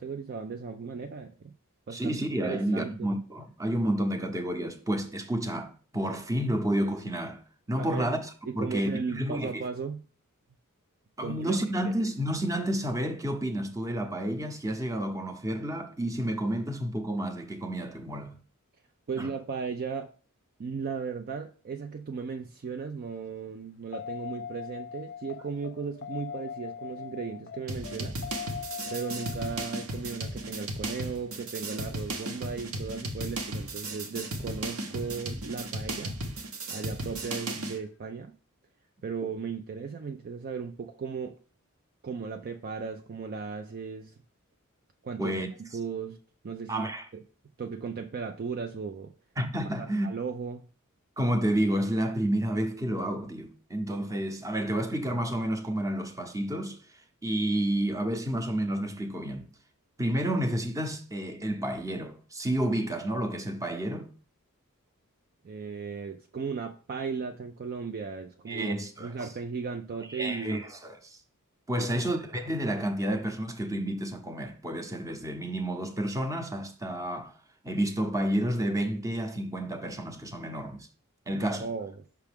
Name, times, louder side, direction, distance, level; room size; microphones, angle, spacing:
voice 1, 0.0-1.5 1.9-2.1 2.4-3.1 7.8-8.1 8.5-10.0 11.2-11.6 11.9-12.0 19.1-20.1 20.6-28.2 28.9-36.2 36.7-38.3 39.0-41.4 42.0-44.1 45.0-45.3 45.7-46.2 46.4-46.8 47.1-47.2 47.6-49.1 50.0-50.6 65.4-70.6 71.8-71.9 81.3-81.9, right 5 dB, 40° right, 0.4 m, -36 dB
voice 2, 1.9-7.4 7.7-9.6 11.2-18.4 19.2-19.3 45.2-45.5 46.7-47.1 49.4-50.1 51.2-56.8 57.2-59.5 60.0-64.1 68.5-69.3 70.1-71.2 71.7-77.3 77.6-80.9 81.3-81.7, right 1 dB, 15° right, 0.8 m, -30 dB
sound 1, 23.9-32.3 35.0-35.1, left 8 dB, 50° left, 0.4 m, -41 dB
sound 2, 27.7-37.8, right 1 dB, 70° right, 1.0 m, -35 dB
5.8 x 5.7 x 3.5 m
head